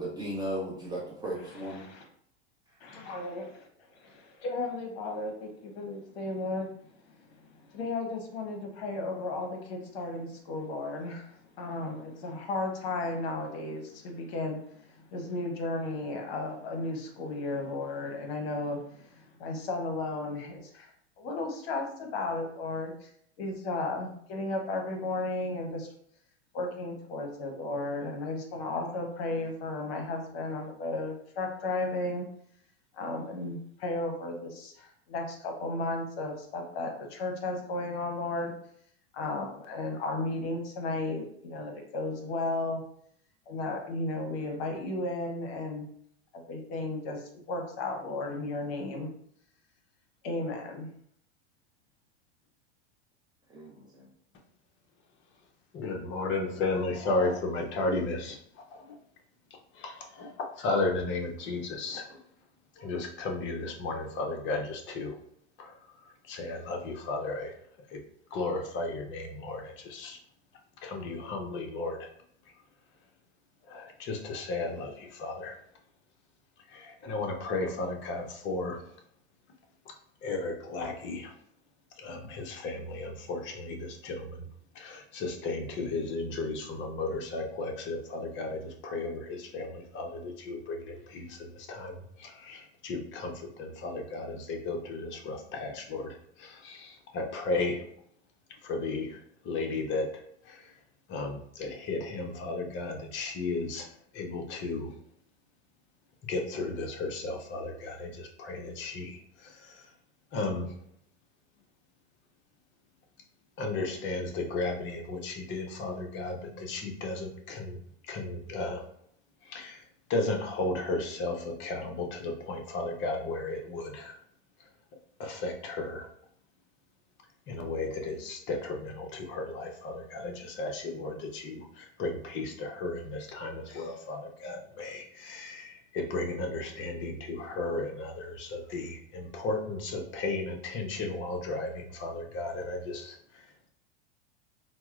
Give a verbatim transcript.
Adina, would you like to pray this morning? Dear Heavenly Father, thank you for this day, Lord. Today I just wanted to pray over all the kids starting school, Lord. Um, it's a hard time nowadays to begin this new journey of a new school year, Lord. And I know my son alone is a little stressed about it, Lord. He's uh, getting up every morning and just working towards it, Lord. And I just want to also pray for my husband on the road, truck driving, um, and pray over this next couple months of stuff that the church has going on, Lord. Um, and our meeting tonight, you know, that it goes well and that, you know, we invite you in and everything just works out, Lord, in your name. Amen. Good morning, family. Sorry for my tardiness. Father, in the name of Jesus, I just come to you this morning, Father God, just to say I love you, Father. I, I glorify your name, Lord. I just come to you humbly, Lord, just to say I love you, Father. And I want to pray, Father God, for Eric Lackey, um, his family. Unfortunately, this gentleman sustained to his injuries from a motorcycle accident. Father God, I just pray over his family, Father, that you would bring them peace in this time, that you would comfort them, Father God, as they go through this rough patch, Lord. I pray for the lady that um, that hit him, Father God, that she is able to get through this herself, Father God. I just pray that she um, understands the gravity of what she did, Father God, but that she doesn't con, con, uh, doesn't hold herself accountable to the point, Father God, where it would affect her in a way that is detrimental to her life, Father God. I just ask you, Lord, that you bring peace to her in this time as well, Father God. May it bring an understanding to her and others of the importance of paying attention while driving, Father God. And I just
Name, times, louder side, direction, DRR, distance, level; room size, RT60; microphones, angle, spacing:
voice 1, 0.0-1.9 53.5-54.1 61.8-62.0, right 1 dB, 10° right, -5 dB, 0.6 m, -36 dB
voice 2, 2.8-20.9 21.2-23.1 23.4-25.9 26.5-32.2 32.9-38.5 39.1-42.8 43.5-45.9 46.3-49.1 50.2-50.9, left 2 dB, 60° left, 2 dB, 0.9 m, -34 dB
voice 3, 55.7-59.0 59.7-62.1 62.8-65.1 65.6-67.6 67.9-68.0 68.3-70.2 70.8-72.1 73.6-75.6 76.7-78.8 79.8-79.9 80.2-81.3 82.0-84.5 84.7-97.8 98.6-100.8 101.1-104.9 106.3-109.9 110.3-110.8 113.6-118.8 119.4-124.2 124.6-124.7 125.2-126.1 127.5-143.7, left 2 dB, 35° left, 2 dB, 0.7 m, -34 dB
4.1 x 2.0 x 2.4 m, 0.67 s
hypercardioid pair, 110°, 34 cm